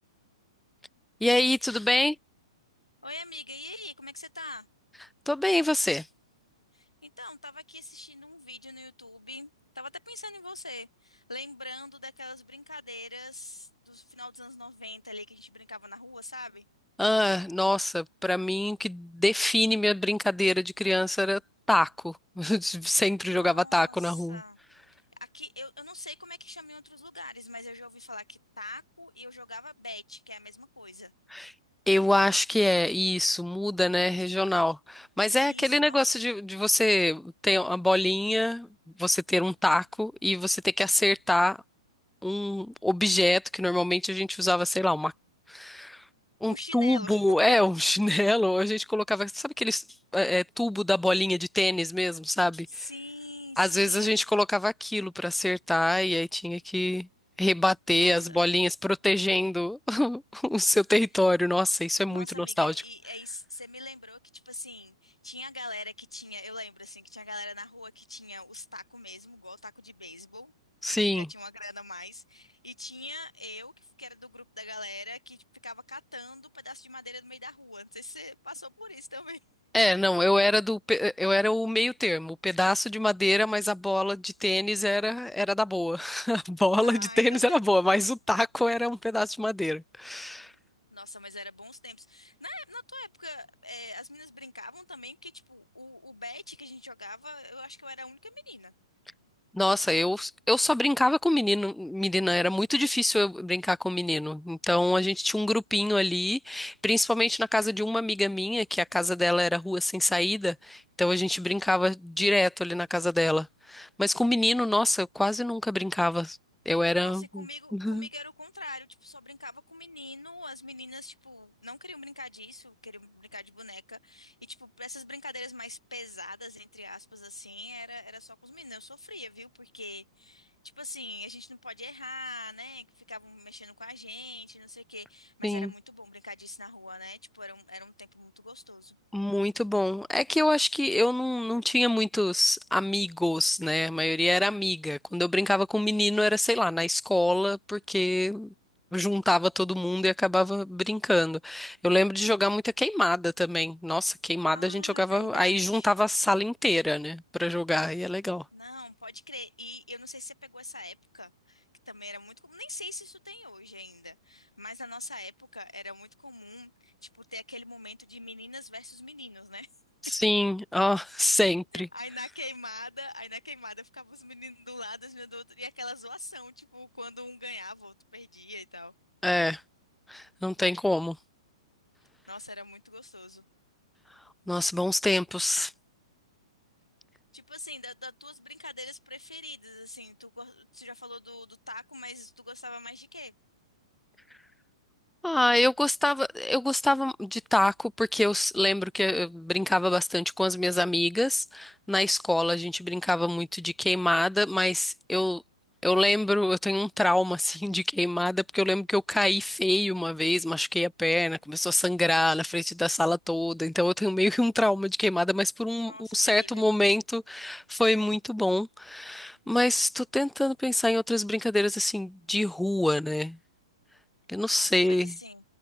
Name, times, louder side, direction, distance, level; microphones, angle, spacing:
voice 1, 1.2-2.2 5.3-6.1 17.0-21.4 21.7-24.4 31.3-31.5 31.9-38.7 39.0-41.6 42.2-45.1 45.5-46.0 46.4-49.8 50.1-52.9 53.6-57.1 57.4-62.7 70.8-71.3 79.7-90.5 99.5-116.4 116.7-117.5 117.7-118.1 135.4-135.7 139.1-148.5 148.9-158.4 170.0-171.9 179.2-179.6 180.1-181.2 184.5-185.7 195.2-205.4 205.8-223.4 224.3-225.1, left 1 dB, ahead, 0.4 m, -26 dB
voice 2, 3.0-4.7 6.7-16.7 23.3-24.6 25.2-31.1 35.4-36.2 46.5-47.3 52.7-54.2 57.9-58.4 62.1-70.5 71.1-79.4 86.8-87.6 90.9-98.7 117.0-139.0 154.5-155.9 157.9-158.1 158.5-169.7 171.7-178.9 182.3-183.5 187.3-193.3 215.8-216.7 224.5-225.4, left 2 dB, 85° left, 4.6 m, -42 dB
figure-of-eight pair, 110°, 3 cm